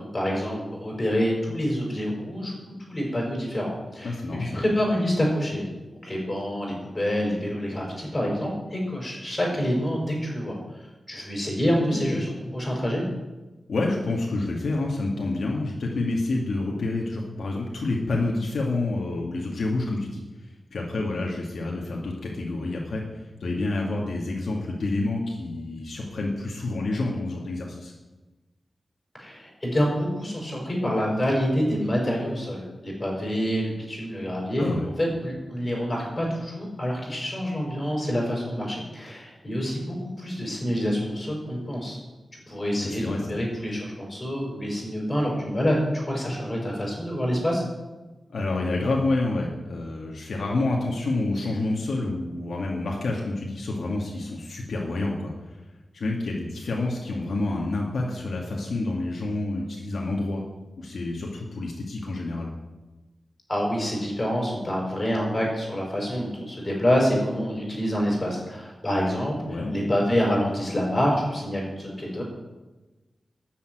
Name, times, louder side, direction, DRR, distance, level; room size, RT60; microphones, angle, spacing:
voice 1, 0.0-5.7 6.0-10.6 11.1-13.0 29.2-34.7 35.0-42.0 42.5-47.6 63.5-72.2, equal, 20° left, -2 dB, 6.0 m, -27 dB
voice 2, 4.0-4.6 11.9-12.2 13.7-27.9 34.6-34.9 42.8-43.4 48.3-55.6 55.9-60.4 60.8-62.5 69.5-69.7, left 2 dB, 70° left, -1 dB, 2.0 m, -28 dB
12.5 x 7.1 x 9.2 m, 1.1 s
wide cardioid pair, 115°, 0 cm